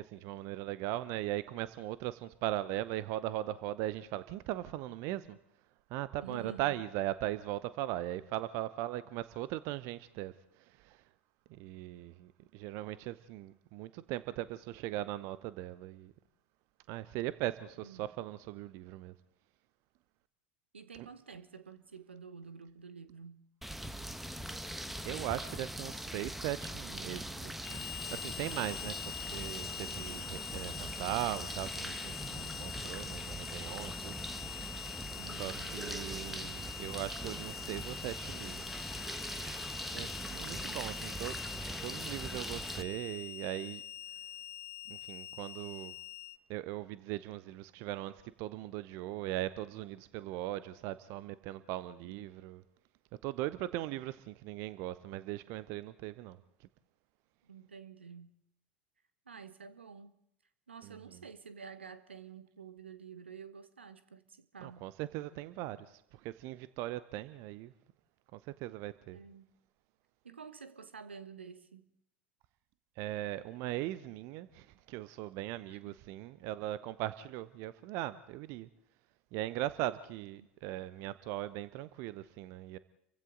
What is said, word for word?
assim, de uma maneira legal, né? E aí começa um outro assunto paralelo, aí roda, roda, roda, aí a gente fala, quem que tava falando mesmo? Ah, tá bom, era a Uhum. Thaís. Aí a Thaís volta a falar. E aí fala, fala, fala, e começa outra tangente dessa. E geralmente, assim, muito tempo até a pessoa chegar na nota dela. E... Ah, seria péssimo se fosse só falando sobre o livro mesmo. E tem quanto tempo você participa do, do grupo do livro? Eu acho que deve ser uns seis, sete meses. Assim, tem mais, né? Porque teve é, Natal e tal, que a gente encontrou, né? No Réveillon e tudo. Só que eu acho que eu li uns seis ou sete livros. É muito bom, assim, todos, todos os livros eu gostei. E aí, enfim, quando eu, eu ouvi dizer de uns livros que tiveram antes que todo mundo odiou, e aí é todos unidos pelo ódio, sabe? Só metendo pau no livro. Eu tô doido pra ter um livro assim que ninguém gosta, mas desde que eu entrei não teve não. Que... Entendi. Ah, isso é bom. Nossa, eu não Uhum. sei se B H tem um clube do livro, eu ia gostar de Não, participar. com certeza tem vários. Porque se em Vitória tem, aí com certeza vai ter. É. E como que você ficou sabendo desse? É, uma ex minha, que eu sou bem amigo assim, ela compartilhou. E aí eu falei, ah, eu iria. E é engraçado que é, minha atual é bem tranquila, assim, né?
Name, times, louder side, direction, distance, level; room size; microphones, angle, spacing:
voice 1, 0.0-5.4 5.9-11.0 11.5-16.1 16.9-19.1 21.0-21.1 25.0-27.8 28.1-34.1 35.2-38.9 39.9-41.4 41.8-43.8 44.9-45.9 46.5-52.6 53.2-56.7 60.8-61.0 64.6-67.7 68.3-69.2 73.0-78.7 79.3-82.8, right 14 dB, 50° right, 0.8 m, -39 dB
voice 2, 6.2-6.8 17.8-18.1 20.7-23.5 35.2-35.8 40.3-40.8 57.4-58.3 59.3-60.1 60.7-64.9 69.1-69.5 70.2-71.9 75.7-75.8, right 6 dB, 80° right, 1.2 m, -50 dB
sound 1, 23.6-42.8, right 1 dB, 5° right, 1.3 m, -41 dB
Harmonica, 27.6-46.4, left 12 dB, 40° left, 0.8 m, -45 dB
30.0 x 24.0 x 3.9 m
figure-of-eight pair, 75°, 6 cm